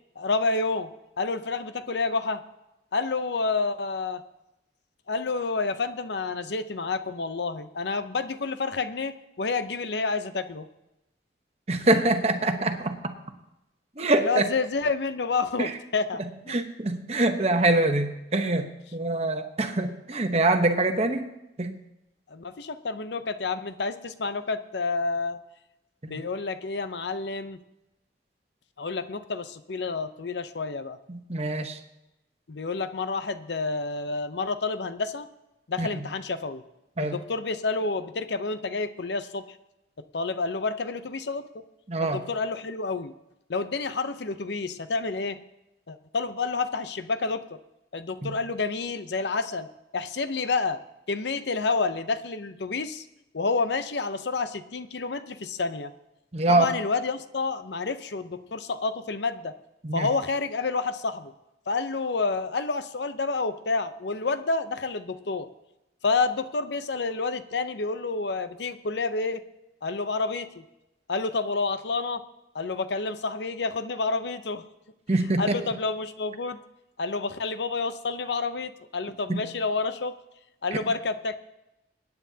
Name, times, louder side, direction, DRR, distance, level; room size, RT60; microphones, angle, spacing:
voice 1, 0.2-0.9 1.2-2.4 2.9-4.2 5.1-10.7 14.1-16.5 22.3-25.4 26.1-27.6 28.8-31.0 32.5-35.3 35.7-36.6 37.0-39.4 40.1-41.4 42.0-43.1 43.5-45.4 45.9-47.6 47.9-49.7 49.9-50.8 51.1-53.1 53.3-55.9 56.5-59.5 59.9-61.3 61.7-65.5 66.0-69.4 69.8-70.6 71.1-72.2 72.5-74.6 75.4-76.6 77.0-80.1 80.6-81.4, left 4 dB, 75° left, 11 dB, 0.7 m, -29 dB
voice 2, 11.7-13.1 14.0-14.4 15.6-15.7 16.5-21.3 21.6-21.8 26.0-26.2 31.1-31.8 35.8-35.9 37.0-37.1 41.9-42.2 56.3-56.7 59.8-60.1 75.1-75.6 79.3-79.4, right 2 dB, 35° right, 6 dB, 1.0 m, -24 dB
21.5 x 9.6 x 2.8 m, 0.93 s
head